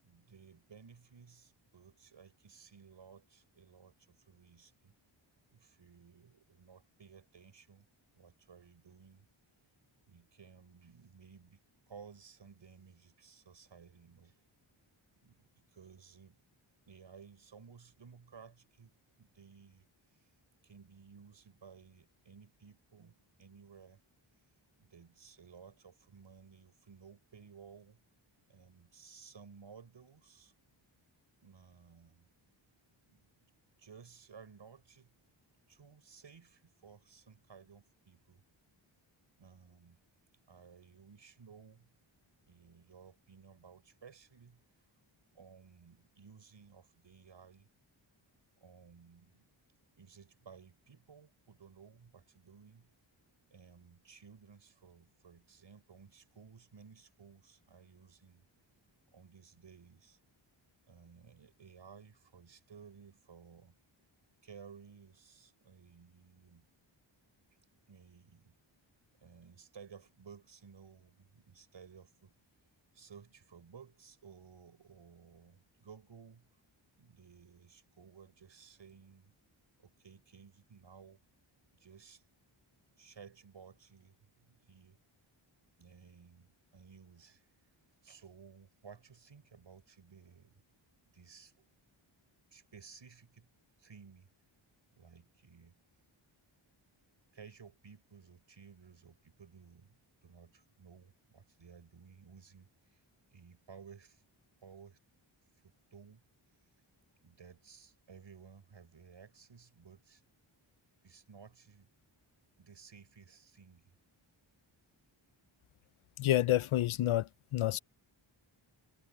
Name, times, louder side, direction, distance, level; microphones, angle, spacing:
voice 1, 0.0-4.9 5.5-7.9 8.1-9.3 10.1-11.6 11.9-14.4 15.1-16.4 16.9-18.9 19.2-20.3 20.6-24.0 24.8-28.0 28.5-30.5 31.4-32.3 33.1-33.3 33.8-35.1 35.7-38.4 39.4-40.0 40.5-41.9 42.4-44.6 45.3-47.7 48.6-49.5 50.0-52.9 53.5-58.5 59.1-60.2 60.9-63.8 64.4-66.7 67.9-68.5 69.2-72.3 72.9-76.5 77.0-79.3 79.8-81.2 81.7-82.2 83.0-85.0 85.8-87.7 88.0-90.6 91.0-91.7 92.5-93.5 93.8-94.3 94.9-95.8 97.3-100.0 100.2-103.0 103.3-104.2 104.6-105.0 105.6-106.2 107.2-110.2 111.0-111.9 112.6-113.8, right 6 dB, 65° right, 6.2 m, -57 dB
voice 2, 116.2-117.8, left 14 dB, 80° left, 0.6 m, -29 dB
wide cardioid pair, 145°, 48 cm